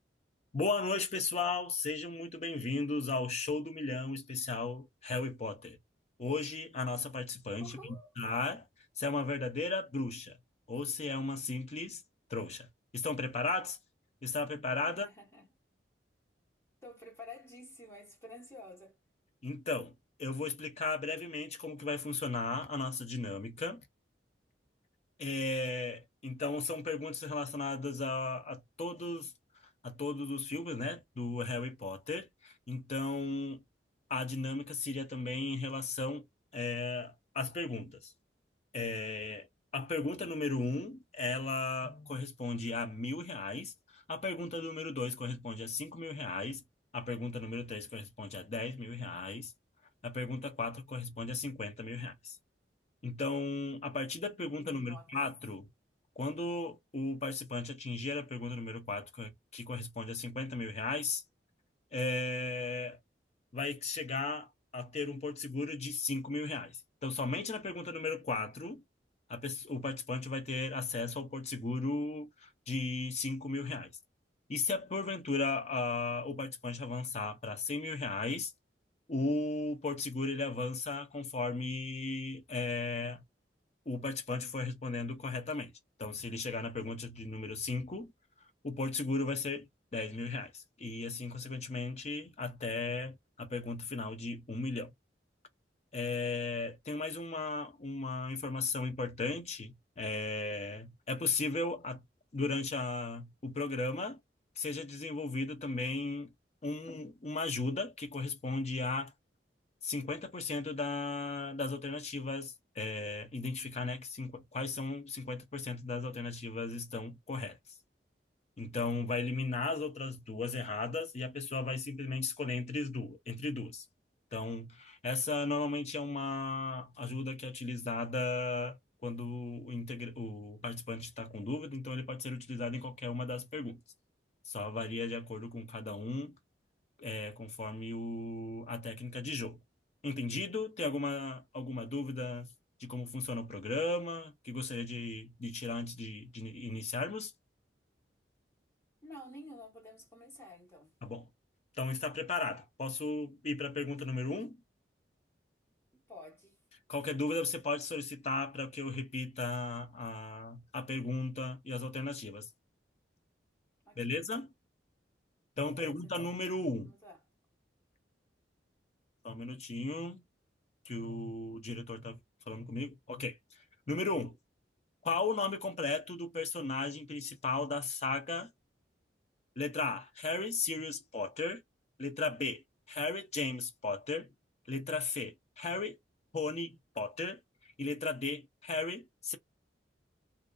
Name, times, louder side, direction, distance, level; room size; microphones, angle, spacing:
voice 1, 0.5-5.8 6.2-8.7 9.0-10.4 10.7-12.0 12.3-13.8 14.2-15.1 19.4-23.8 25.2-29.3 29.8-33.6 34.1-36.2 36.5-38.1 38.7-39.5 39.7-46.6 46.9-49.5 50.0-52.4 53.0-55.7 56.2-61.2 61.9-63.0 63.5-68.8 69.3-73.9 74.5-78.5 79.1-83.2 83.9-85.7 86.0-88.1 88.6-94.9 95.9-102.0 102.3-104.2 104.6-106.3 106.6-109.1 109.8-117.6 118.6-123.8 124.3-133.8 134.4-136.4 137.0-139.6 140.0-142.5 142.8-147.3 151.0-151.3 151.8-154.6 156.9-162.5 164.0-164.5 165.6-166.9 169.2-170.2 170.9-172.2 172.5-174.4 175.0-178.5 179.6-181.6 182.0-182.6 182.9-184.3 184.7-186.0 186.3-187.4 187.8-189.4, left 3 dB, 40° left, 0.6 m, -36 dB
voice 2, 7.6-8.1 14.9-15.5 16.8-19.0 54.6-55.1 149.0-150.9 155.9-156.6 163.8-164.2 165.7-166.2 166.8-167.2, left 1 dB, 15° left, 1.0 m, -51 dB
2.6 x 2.5 x 2.2 m
head